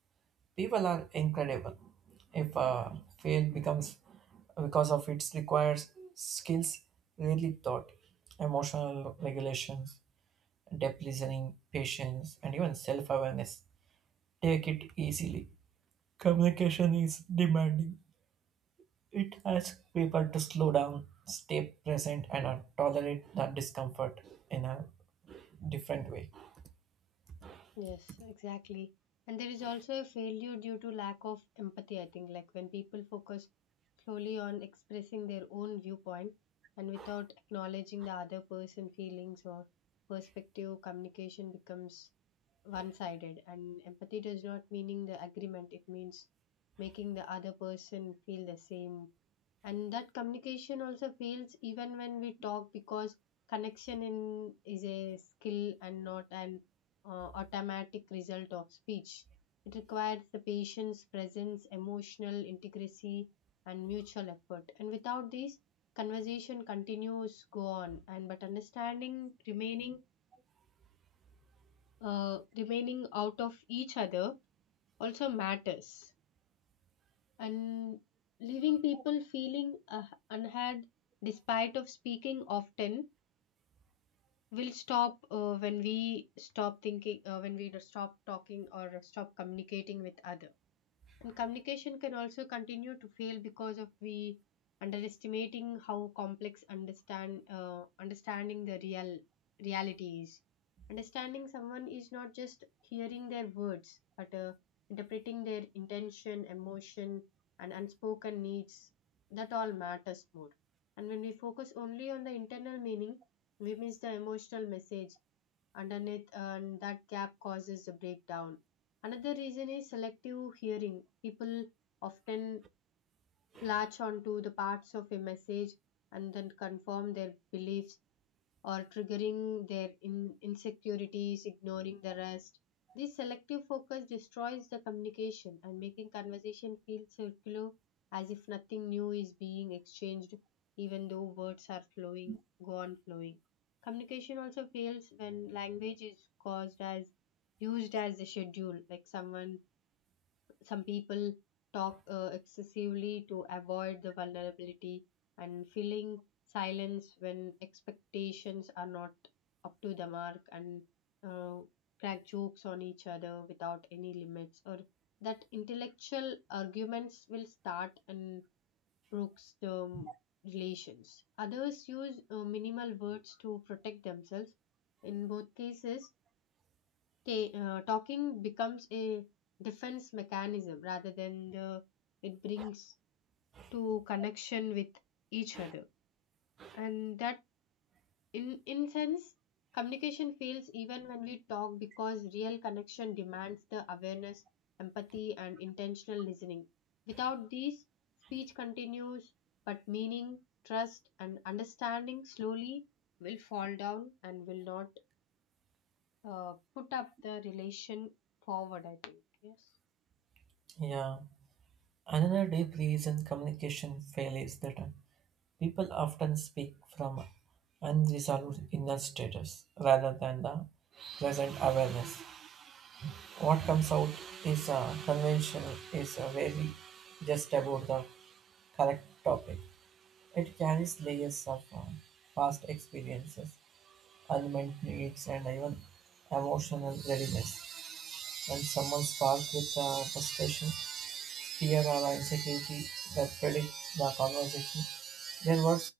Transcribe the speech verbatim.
People are incredible. If uh, fail becomes because of it requires skills rarely taught, emotional regulations, depth listening, patience, and even self-awareness. Take it easily. Communication is demanding. It asks people to slow down, stay present, and uh, tolerate that discomfort in a different way. Yes, exactly. And there is also a failure due to lack of empathy, I think, like when people focus slowly on expressing their own viewpoint and without acknowledging the other person's feelings or perspective, communication becomes one-sided. And empathy does not meaning the agreement, it means making the other person feel the same. And that communication also feels even when we talk because connection in is a skill and not an uh, automatic result of speech. It requires the patience, presence, emotional intimacy, and mutual effort. And without this, conversation continues go on. And but understanding remaining uh, remaining out of each other also matters. And leaving people feeling uh, unheard despite of speaking often will stop uh, when we stop thinking uh, when we stop talking or stop communicating with other. And communication can also continue to fail because of we underestimating how complex understand uh, understanding the real reality is. Understanding someone is not just hearing their words but uh, interpreting their intention, emotion, and unspoken needs. That all matters more. And when we focus only on the internal meaning, we miss the emotional message underneath, and that gap causes the breakdown. Another reason is selective hearing. People often latch onto the parts of a message and then confirm their beliefs or triggering their in- insecurities, ignoring the rest. This selective focus destroys the communication and making conversation feel circular as if nothing new is being exchanged, even though words are flowing, go on flowing. Communication also fails when language is caused as used as a schedule, like someone some people talk uh, excessively to avoid the vulnerability and feeling silence when expectations are not up to the mark and uh, crack jokes on each other without any limits or that intellectual arguments will start and brooks the um, relations. Others use uh, minimal words to protect themselves. In both cases, ta- uh, talking becomes a defense mechanism rather than the it brings to connection with each other. And that in in sense communication fails even when we talk because real connection demands the awareness, empathy, and intentional listening. Without these, speech continues but meaning, trust, and understanding slowly will fall down and will not uh, put up the relation forward, I think. Yes. Yeah. Another deep reason communication fail is that uh, people often speak from unresolved inner status rather than the present awareness. What comes out is uh, conventional, is uh, very just about the correct topic. It carries layers of uh, past experiences, unmet needs, and even emotional readiness. When someone sparks with uh, frustration, fear, or insecurity that predict the conversation, their words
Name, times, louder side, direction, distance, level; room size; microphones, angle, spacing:
voice 1, 0.6-1.8 2.3-4.2 4.6-6.8 7.2-7.9 8.4-9.9 10.7-13.6 14.4-15.5 16.2-18.0 19.1-24.9 25.3-26.5 27.4-27.7 37.0-37.1 123.6-123.7 142.3-142.4 169.9-170.0 182.6-182.7 183.6-183.7 185.5-185.7 186.6-186.8 210.8-211.3 212.1-214.9 215.6-217.3 217.8-228.4 228.7-229.7 230.3-232.0 232.4-233.5 233.8-235.9 236.3-245.9, right 8 dB, 25° right, 0.5 m, -33 dB
voice 2, 27.8-28.9 29.3-33.5 34.1-36.3 36.8-39.6 40.1-42.1 42.6-46.2 46.8-49.1 49.6-53.1 53.5-56.6 57.0-59.2 59.7-63.3 63.7-65.6 66.0-70.0 72.0-74.3 75.0-76.1 77.4-78.0 78.4-80.8 81.2-83.1 84.5-90.5 91.2-94.4 94.8-99.2 99.6-100.4 100.9-102.6 102.9-104.5 104.9-107.2 107.6-108.9 109.3-110.5 111.0-113.2 113.6-115.1 115.7-118.6 119.0-121.7 122.0-122.6 123.6-125.7 126.1-128.0 128.6-132.5 132.9-137.7 138.1-140.3 140.8-143.4 143.8-146.1 146.4-147.1 147.6-149.6 150.7-151.4 151.7-155.0 155.4-156.2 156.5-157.5 157.9-159.1 159.8-160.8 161.2-161.7 162.0-164.8 165.2-168.4 169.1-170.1 170.4-174.5 175.0-176.1 177.3-179.3 179.6-181.8 182.2-182.9 183.7-184.9 185.3-185.8 186.7-187.4 188.3-189.3 189.7-194.4 194.8-196.7 197.1-197.8 198.3-199.3 199.7-200.4 200.6-202.8 203.2-204.9 206.2-208.1 208.5-209.5, left 10 dB, 50° left, 0.6 m, -39 dB
2.9 x 2.9 x 3.6 m
figure-of-eight pair, 90°, 0 cm